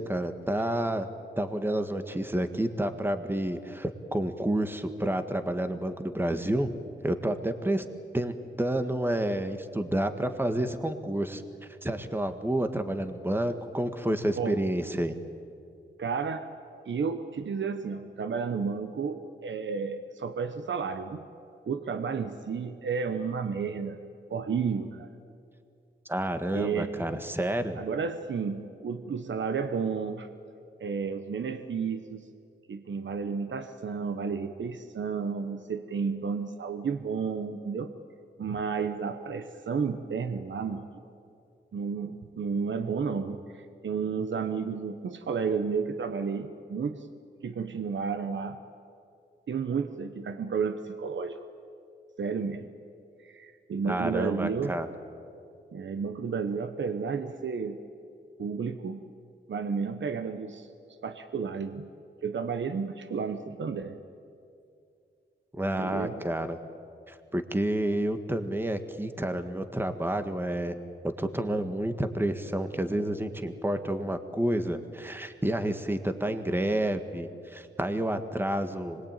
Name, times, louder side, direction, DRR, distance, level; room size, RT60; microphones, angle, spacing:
voice 1, 0.0-6.7 7.0-7.8 8.1-11.4 11.8-15.1 26.1-27.8 53.9-54.9 65.5-66.6 67.1-70.7 71.0-79.0, right 1 dB, 10° right, 8 dB, 1.6 m, -29 dB
voice 2, 16.0-16.5 16.9-21.3 21.7-24.0 24.3-25.1 26.5-26.9 27.8-30.3 30.8-32.3 32.7-37.9 38.4-40.9 41.7-47.1 47.4-48.6 49.5-51.4 52.2-52.7 53.2-54.8 55.7-57.8 58.4-59.0 59.5-60.7 61.0-61.9 62.2-64.0 65.7-66.2, right 5 dB, 70° right, 9 dB, 1.1 m, -32 dB
25.5 x 21.5 x 9.0 m, 2.5 s
cardioid pair, 65°, 20 cm